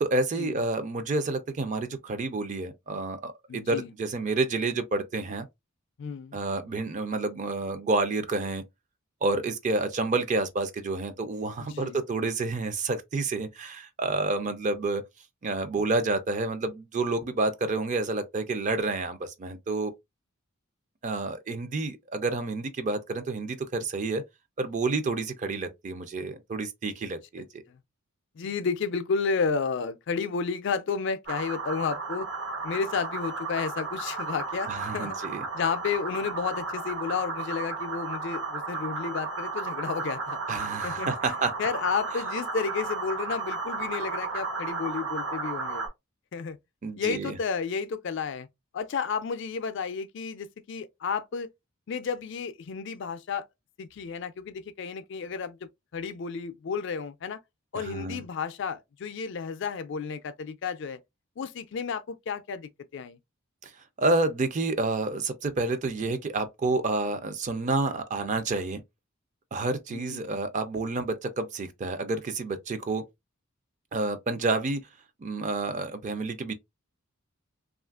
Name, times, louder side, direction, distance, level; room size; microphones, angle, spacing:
voice 1, 0.0-5.5 6.3-8.6 9.2-15.0 15.4-19.9 21.0-24.2 24.6-27.6 34.7-35.4 40.5-41.5 46.8-47.4 57.7-58.2 63.6-63.7 64.0-68.8 69.5-73.0 73.9-74.8 75.2-76.5, right 3 dB, 35° right, 0.4 m, -29 dB
voice 2, 3.5-3.9 6.0-6.4 11.7-12.0 27.7-27.8 28.4-32.3 32.6-35.2 35.5-41.3 41.6-45.8 46.3-46.6 47.0-48.5 48.7-51.5 51.9-53.4 53.8-55.6 55.9-57.4 57.7-61.0 61.4-63.2 69.9-70.3, left 5 dB, 55° left, 0.4 m, -32 dB
sound 1, 31.3-45.9, right 3 dB, 65° right, 0.9 m, -34 dB
3.1 x 2.4 x 2.3 m
head